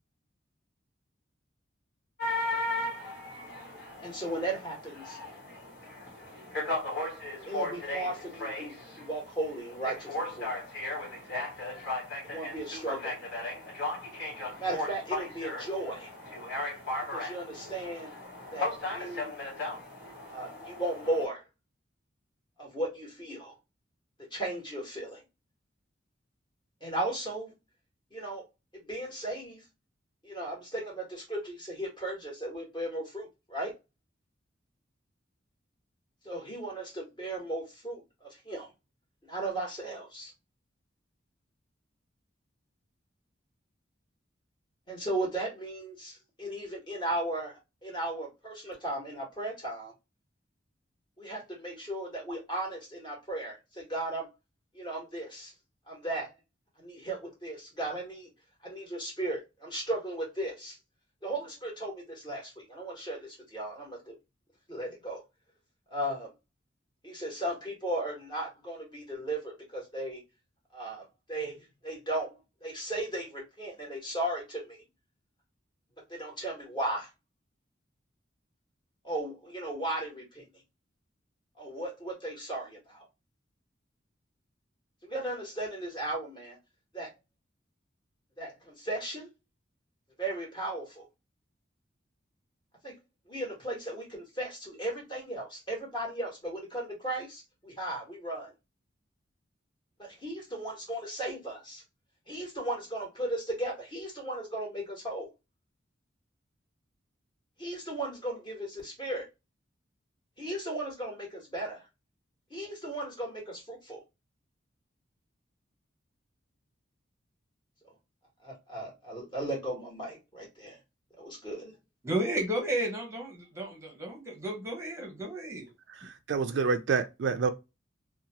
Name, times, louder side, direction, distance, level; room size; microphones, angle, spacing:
sound 1, 2.2-21.3, left 2 dB, 60° left, 1.3 m, -36 dB
voice 1, 4.0-5.2 7.5-10.6 12.2-13.2 14.6-16.1 17.1-18.1 18.5-19.4 20.3-21.4 22.6-23.6 24.3-25.2 26.8-27.5 28.1-28.4 28.8-29.6 30.2-33.7 36.2-38.7 39.2-40.3 44.9-49.9 51.2-54.3 54.7-55.5 55.9-56.3 56.8-58.3 58.6-60.8 61.2-64.2 64.7-65.2 65.9-66.3 67.0-70.2 70.7-71.0 71.3-71.6 71.8-74.8 76.1-77.1 79.0-80.4 81.6-83.1 85.0-86.6 86.9-87.1 88.4-89.3 90.2-91.1 92.8-93.0 93.3-98.5 100.0-101.8 102.3-105.3 107.6-109.3 110.4-111.9 112.5-114.0 118.4-120.8 121.2-121.7, right 1 dB, 25° left, 1.3 m, -36 dB
voice 2, 122.0-125.7, right 1 dB, 15° right, 0.9 m, -33 dB
voice 3, 125.9-127.5, right 5 dB, 70° right, 0.3 m, -28 dB
2.8 x 2.2 x 2.7 m
head